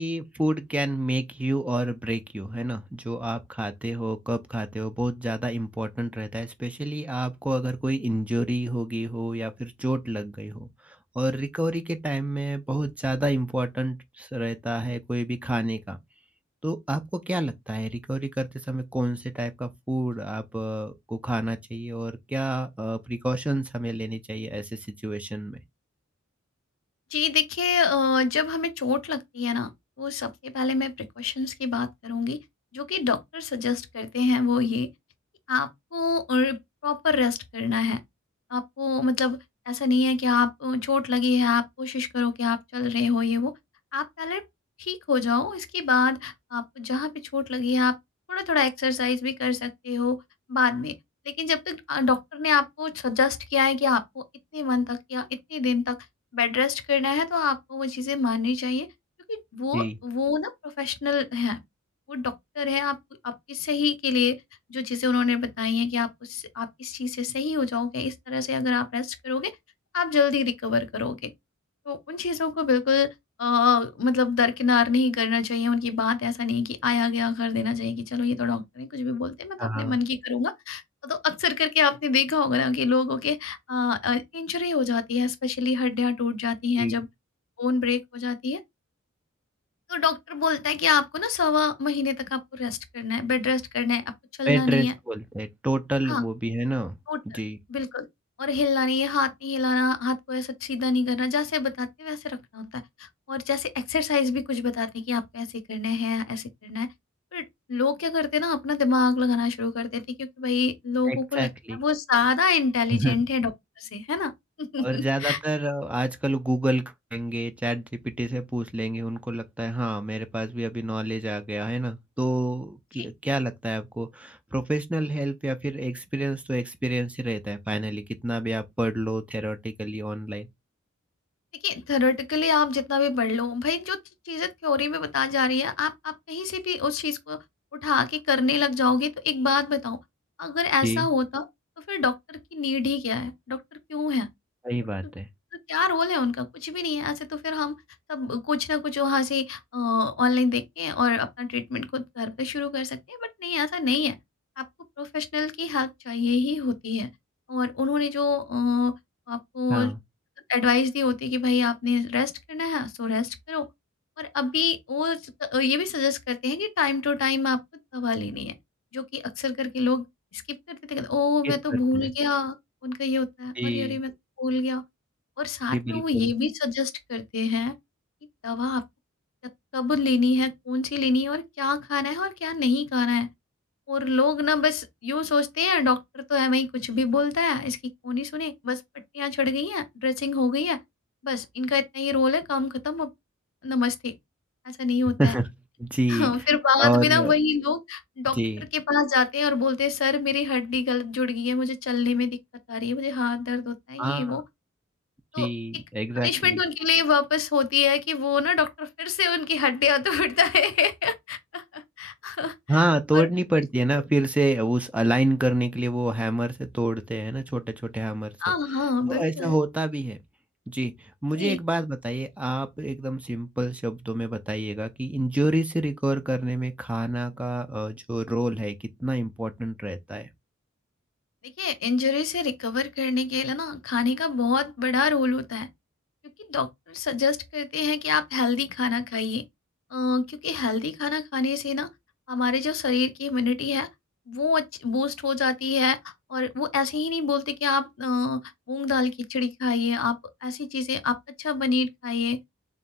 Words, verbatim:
कि food can make you और break you, है ना? जो आप खाते हो, कब खाते हो, बहुत ज़्यादा इम्पोर्टेंट रहता है। स्पेशली आपको अगर कोई इंजरी हो गई हो या फिर चोट लग गई हो, और रिकवरी के टाइम में बहुत ज़्यादा इम्पोर्टेंट रहता है कोई भी खाने का। तो आपको क्या लगता है रिकवरी करते समय कौन से टाइप का फूड आप अ, को खाना चाहिए और क्या प्रिकॉशंस हमें लेनी चाहिए ऐसे सिचुएशन में? जी देखिए, अ, जब हमें चोट लगती है ना, तो सबसे पहले मैं प्रिकॉशंस की बात करूँगी। जो कि डॉक्टर सजेस्ट करते हैं वो ये कि आपको प्रॉपर रेस्ट करना है। आपको मतलब ऐसा नहीं है कि आप अ, चोट लगी है, आप कोशिश करो कि आप चल रहे हो ये वो। आप पहले ठीक हो जाओ, इसके बाद आप जहाँ पे चोट लगी है आप थोड़ा थोड़ा एक्सरसाइज भी कर सकते हो बाद में। लेकिन जब तक अ, डॉक्टर ने आपको सजेस्ट किया है कि आपको इतने मन तक या इतने दिन तक बेड रेस्ट करना है, तो आपको वो चीज़ें माननी चाहिए, क्योंकि वो जी। वो ना प्रोफेशनल हैं। वो डॉक्टर हैं, आप आपके सही के लिए जो चीज़ें उन्होंने बताई हैं कि आप उस आप इस चीज़ से सही हो जाओगे, इस तरह से अगर आप रेस्ट करोगे, आप जल्दी रिकवर करोगे। तो उन चीज़ों को बिल्कुल अ, मतलब दरकिनार नहीं करना चाहिए, उनकी बात ऐसा नहीं कि आया गया कर देना चाहिए कि चलो ये तो डॉक्टर है, कुछ भी बोलते हैं, मैं तो अपने हाँ। मन की करूँगा। तो अक्सर करके आपने देखा होगा ना कि लोगों के अ अ, इंजरी हो जाती है, स्पेशली हड्डियाँ टूट जाती हैं जी। जब बोन ब्रेक हो जाती है। तो डॉक्टर बोलता है कि आपको ना सवा महीने तक आपको रेस्ट करना है, बेड रेस्ट करना है, आपको चलना बेड नहीं रेस्ट है। बोलते हैं, टोटल हाँ, वो भी है ना? टोटल, जी। बिल्कुल। और हिलना नहीं है, हाथ नहीं हिलाना, हाथ को ऐसा सीधा नहीं करना, जैसे बताते हैं वैसे रखना होता है। और जैसे एक्सरसाइज़ भी कुछ बताते हैं कि आपको ऐसे करना है, ऐसे करना है। पर लोग क्या करते हैं ना, अपना दिमाग लगाना शुरू कर देते हैं, क्योंकि भई लोगों को लगता एग्ज़ैक्टली। है वो ज़्यादा इंटेलिजेंट है डॉक्टर से, है ना? और ज़्यादातर आजकल गूगल करेंगे, चैट जीपीटी से पूछ लेंगे, उनको लगता है हाँ, मेरे पास भी अभी नॉलेज आ गया, है ना? तो जी। क क्या लगता है आपको, प्रोफ़ेशनल हेल्प या फिर एक्सपीरियंस? तो एक्सपीरियंस ही रहता है फाइनली, कितना भी आप पढ़ लो थियोरेटिकली ऑनलाइन। देखिए, थ्योरेटिकली आप जितना भी पढ़ लो, भाई जो चीज़ें थ्योरी में बताई जा रही है, आप आप कहीं से भी उस चीज़ को उठा के करने लग जाओगे, तो एक बात बताओ, अगर ऐसा जी, होता तो फिर डॉक्टर की नीड ही क्या है? डॉक्टर क्यों है? सही तो बात है। तो क्या रोल है उनका? कुछ भी नहीं है। ऐसे तो फिर हम सब कुछ ना कुछ वहाँ से अ, ऑनलाइन देख के और अपना ट्रीटमेंट खुद घर पे शुरू कर सकते हैं, बट नहीं, ऐसा नहीं है। आपको प्रोफ़ेशनल की हेल्प चाहिए ही होती है। और उन्होंने जो अ, आपको हाँ। एडवाइस दी होती है कि भई आपने रेस्ट करना है, सो रेस्ट करो। और अभी वो स ये भी सजेस्ट करते हैं कि टाइम टू टाइम आपको दवा लेनी है, जो कि अक्सर करके लोग स्किप कर देते हैं, कहते ओह! मैं स्किप तो करते भूल हैं। गया। उनका ये होता है, अरे, अरे! जी, मैं तो भूल गया। और साथ जी में वो बिल्कुल। ये भी सजेस्ट करते हैं कि दवा आपको क कब लेनी है, कौन-सी लेनी है और क्या खाना है और क्या नहीं खाना है। और लोग ना बस यूँ सोचते हैं डॉक्टर तो है वही कुछ भी बोलता है, इसकी कौन ही सुने, बस पट्टियाँ चढ़ गई हैं, ड्रेसिंग हो गई है, बस इनका इतना ही रोल है, काम खत्म, अब नमस्ते। ऐसा नहीं होता है। जी। हाँ, फिर बाद में ना और वही लोग जी। डॉक्टर के पास जाते हैं और बोलते हैं सर मेरी हड्डी गलत जुड़ गई है, मुझे चलने में दिक्कत आ रही है, मुझे हाथ दर्द होता है, ये हाँ। वो। तो जी, एक पनिशमेंट एग्ज़ैक्टली। उनके लिए वापस होती है कि वो ना डॉक्टर फिर से उनकी हड्डियाँ तोड़ता है। हाँ, और तोड़नी पड़ती है ना फिर से, उस अलाइन करने के लिए वो हैमर से तोड़ते हैं ना, छोटे-छोटे हैमर से। हाँ, हाँ, तो ऐसा बिल्कुल। होता भी है। जी, मुझे एक जी। बात बताइए, आप एकदम सिंपल शब्दों में बताइएगा कि इंजरी से रिकवर करने में खाना का अ, जो रोल है कितना इम्पोर्टेंट रहता है? देखिए, इंजरी से रिकवर करने के लिए ना खाने का बहुत बड़ा रोल होता है, क्योंकि डॉक्टर सजेस्ट करते हैं कि आप हेल्दी खाना खाइए। अ, क्योंकि हेल्दी खाना खाने से ना हमारे जो शरीर की इम्यूनिटी है वो अच्छी बूस्ट हो जाती है। और वो ऐसे ही नहीं बोलते कि आप अ, मूंग दाल खिचड़ी खाइए, आप ऐसी चीज़ें, आप अच्छा पनीर खाइए,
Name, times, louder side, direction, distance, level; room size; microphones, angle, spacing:
voice 1, 0.0-16.0 16.6-25.6 59.7-60.0 79.6-80.0 86.8-87.0 94.5-97.0 97.3-97.6 111.0-111.8 112.9-113.1 114.8-130.5 140.8-141.1 144.6-145.3 159.7-160.0 171.4-172.1 173.6-174.0 175.7-176.3 195.2-195.5 195.8-196.3 196.8-197.3 198.3-198.6 204.0-204.4 205.4-206.6 212.7-218.5 219.1-220.2 220.7-230.3, right 1 dB, 5° right, 0.4 m, -28 dB
voice 2, 27.1-29.7 30.0-32.4 32.7-34.9 35.5-38.0 38.5-39.4 39.7-43.5 43.9-44.4 44.8-48.0 48.3-50.2 50.5-50.9 51.3-54.2 54.5-56.0 56.3-58.9 59.3-61.6 62.1-63.0 63.2-64.4 64.7-69.5 69.9-71.3 71.9-73.1 73.4-87.1 87.6-88.6 89.9-94.0 94.4-94.9 96.1-96.2 97.1-97.2 97.7-98.1 98.4-102.8 103.3-106.9 107.3-113.5 113.8-114.3 114.6-115.4 131.6-134.0 134.3-137.4 137.7-140.0 140.4-141.4 141.9-143.6 143.9-144.3 145.7-147.8 148.1-154.2 154.6-154.7 155.0-157.1 157.5-158.9 159.3-159.9 160.5-163.7 164.2-167.6 167.9-168.5 168.9-170.0 170.5-172.5 172.8-174.1 174.4-174.8 175.4-177.7 178.4-178.8 179.7-183.3 183.9-187.8 188.0-188.8 189.1-190.8 191.2-193.1 193.6-194.1 194.7-195.3 196.1-198.4 198.7-202.4 202.7-204.4 205.3-205.5 206.2-212.5 213.1-213.3 218.4-219.6 221.3-221.6 231.6-235.7 236.5-239.4 239.9-241.9 242.3-243.9 244.3-246.0 246.3-248.4 248.7-252.4, left 5 dB, 75° left, 0.6 m, -25 dB
6.9 x 2.6 x 2.2 m
head